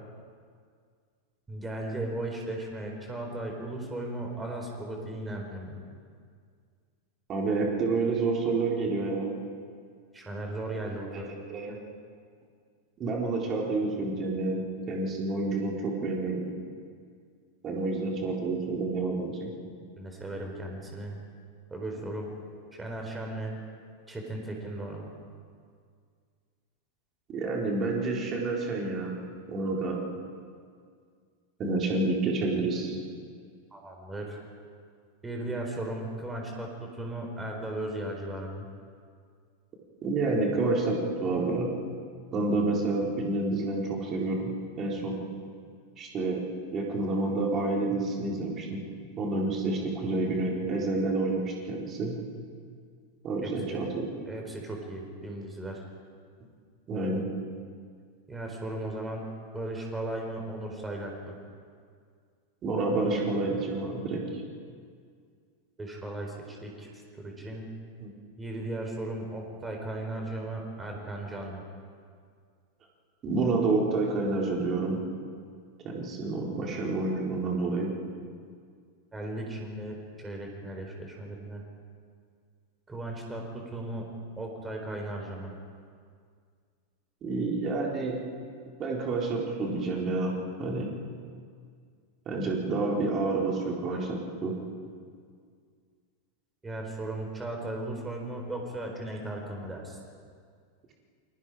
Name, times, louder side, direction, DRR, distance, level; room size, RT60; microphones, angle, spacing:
voice 1, 1.5-5.8 10.1-11.3 20.0-21.2 21.7-22.3 22.7-23.5 24.1-25.1 33.7-34.4 35.2-38.7 53.4-53.8 54.3-55.8 58.3-59.2 59.5-61.3 65.8-67.7 68.4-71.6 79.1-81.6 82.9-84.1 84.4-85.5 96.6-100.0, right 1 dB, 10° right, 1 dB, 4.4 m, -36 dB
voice 2, 7.3-9.3 11.1-11.8 13.0-16.5 17.6-19.5 27.3-29.2 29.5-30.0 31.6-33.0 40.0-41.7 42.3-45.2 46.0-46.4 46.7-48.8 49.2-52.1 53.2-54.1 56.9-57.3 62.6-64.2 68.0-68.1 73.2-75.0 75.8-77.9 87.2-88.2 88.8-90.3 90.6-90.9 92.3-94.5, right 3 dB, 30° right, -1 dB, 4.2 m, -29 dB
28.0 x 23.0 x 5.0 m, 2.1 s
figure-of-eight pair, 90°, 0 cm